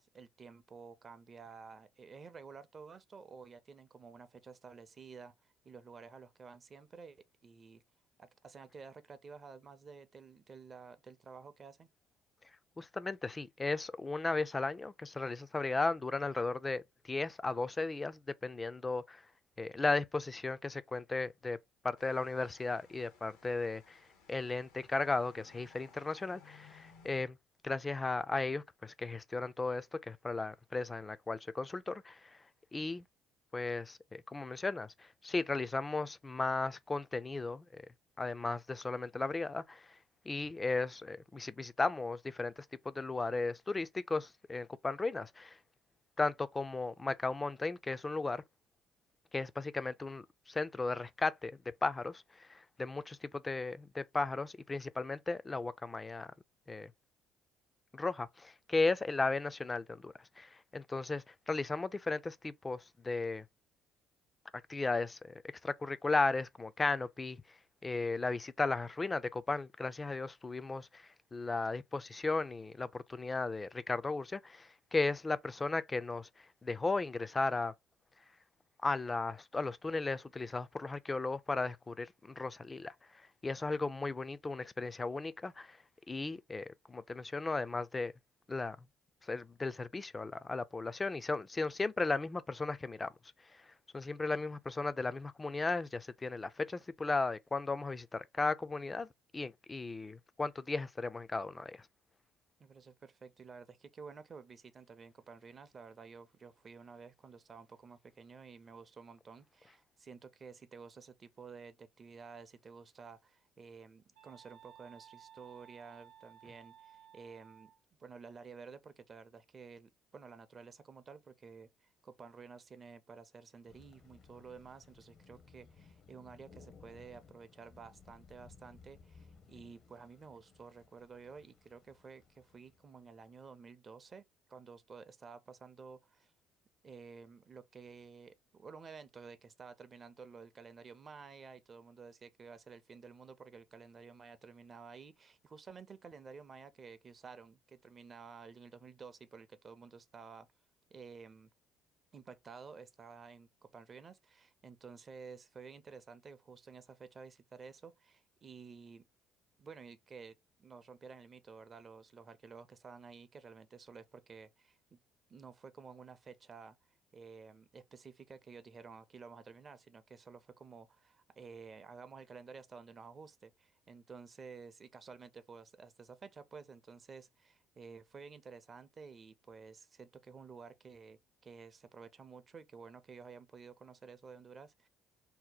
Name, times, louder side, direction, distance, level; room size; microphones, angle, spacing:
voice 1, 0.0-7.8 8.2-11.9 102.6-117.7 118.0-136.3 136.8-150.5 150.9-151.5 152.1-159.0 159.6-165.0 165.3-166.8 167.1-184.9, right 5 dB, 40° right, 0.5 m, -52 dB
voice 2, 12.8-19.2 19.6-21.6 21.8-24.0 24.3-27.4 27.6-32.4 32.7-33.0 33.5-37.8 38.2-40.0 40.3-45.6 46.2-48.4 49.3-56.3 56.7-56.9 57.9-63.5 64.7-67.4 67.8-77.7 78.8-85.8 86.1-88.1 88.5-88.8 89.2-93.1 93.5-101.9, left 3 dB, 25° left, 0.3 m, -36 dB
sound 1, 22.0-27.2, left 6 dB, 85° left, 0.7 m, -61 dB
sound 2, 114.2-117.8, right 10 dB, 85° right, 0.6 m, -58 dB
Thunder, 123.7-133.4, left 5 dB, 55° left, 0.7 m, -60 dB
2.8 x 2.1 x 3.9 m
supercardioid pair, 70°, 0 cm